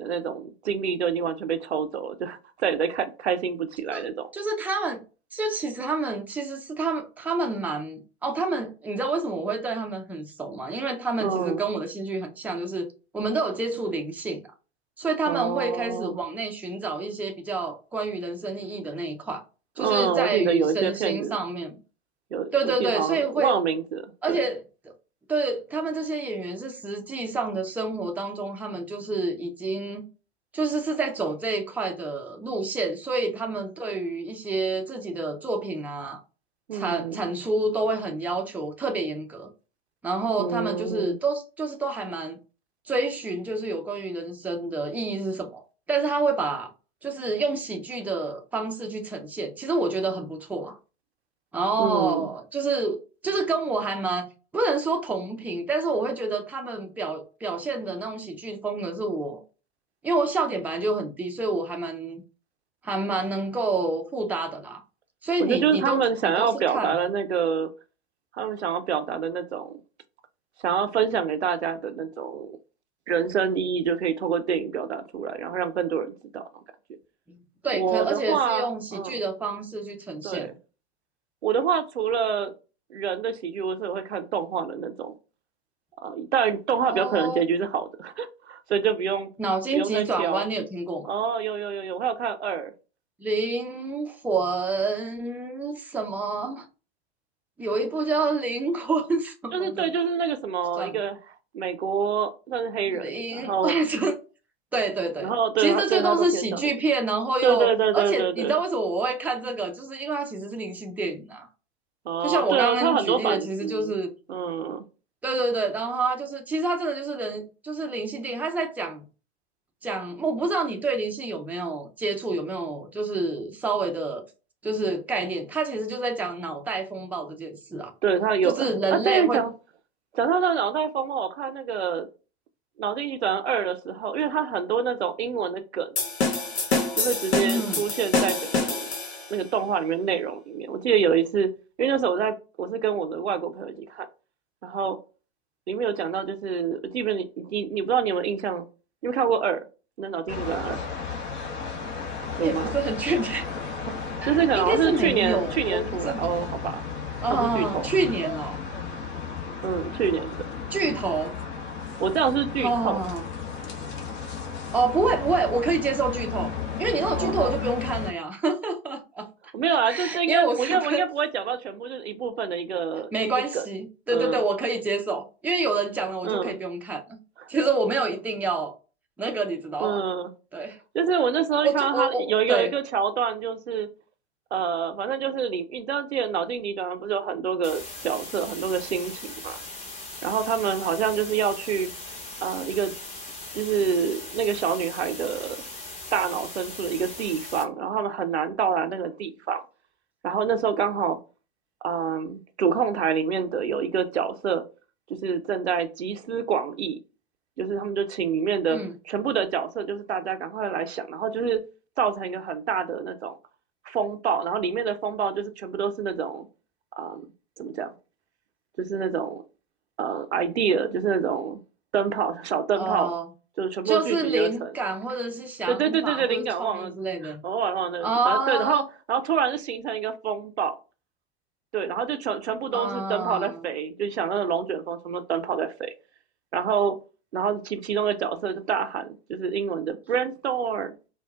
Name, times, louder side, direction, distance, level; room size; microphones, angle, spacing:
voice 1, 0.0-4.3 11.2-11.6 15.3-16.1 19.8-21.4 22.3-24.4 36.7-37.2 40.4-41.2 51.8-52.3 65.4-67.7 68.3-69.8 70.6-72.6 73.1-76.4 77.7-79.2 80.2-80.6 81.4-82.5 82.9-85.1 86.0-89.3 89.7-90.4 91.1-92.7 99.5-101.2 101.5-103.7 105.2-106.6 107.4-108.6 112.1-113.9 114.3-114.8 128.0-129.5 130.1-132.1 132.8-135.9 136.9-138.8 139.3-141.5 141.8-144.1 144.6-145.0 145.7-148.7 149.0-149.7 150.0-150.8 152.4-152.7 153.9-156.8 157.3-157.9 158.2-158.3 158.7-158.8 159.6-160.4 162.0-163.0 167.1-167.5 169.5-173.7 174.1-174.4 176.2-176.5 177.4-177.5 179.8-180.3 180.9-183.9 184.5-189.6 190.2-191.9 192.4-192.9 193.5-195.6 196.1-199.6 200.2-201.2 201.8-204.6 205.1-207.0 207.6-208.8 209.1-211.6 212.0-213.3 213.9-216.5 217.0-217.3 217.6-217.9 218.8-219.4 220.0-221.6 221.9-223.1 223.6-224.7 225.7-226.9 227.2-228.8 229.1-230.8 231.7-235.9 236.5-237.0 237.3-240.9, right 7 dB, 90° right, 0.6 m, -26 dB
voice 2, 4.3-5.0 5.3-12.9 13.1-14.4 15.0-19.4 19.8-21.7 22.5-23.6 24.2-24.9 25.3-30.0 30.5-36.2 36.7-39.5 40.0-42.4 42.9-46.7 47.0-50.8 51.5-54.3 54.5-59.4 60.0-62.2 62.8-64.8 65.2-66.9 77.3-80.5 86.9-87.4 89.4-91.1 93.2-96.7 97.6-99.9 100.8-101.0 102.9-104.1 104.7-105.3 105.6-111.5 112.2-114.1 115.2-119.0 119.8-124.2 124.6-127.9 128.4-129.4 137.4-137.8 152.4-153.5 154.2-156.3 157.2-158.6 160.7-161.4 162.6-163.2 164.7-166.5 166.8-169.3 169.8-171.0 173.1-177.2 177.5-178.7 179.2-180.0 180.5-180.8 181.6-182.7 208.7-208.9 222.8-223.3 223.9-227.4 228.0-228.9 232.7-233.6, right 3 dB, 5° right, 0.5 m, -28 dB
sound 1, 136.0-139.4, left 3 dB, 85° left, 1.1 m, -26 dB
sound 2, 150.3-168.1, left 6 dB, 50° left, 1.2 m, -34 dB
sound 3, 187.6-197.6, left 2 dB, 20° left, 1.3 m, -39 dB
4.4 x 2.3 x 2.3 m
hypercardioid pair, 100°, 32 cm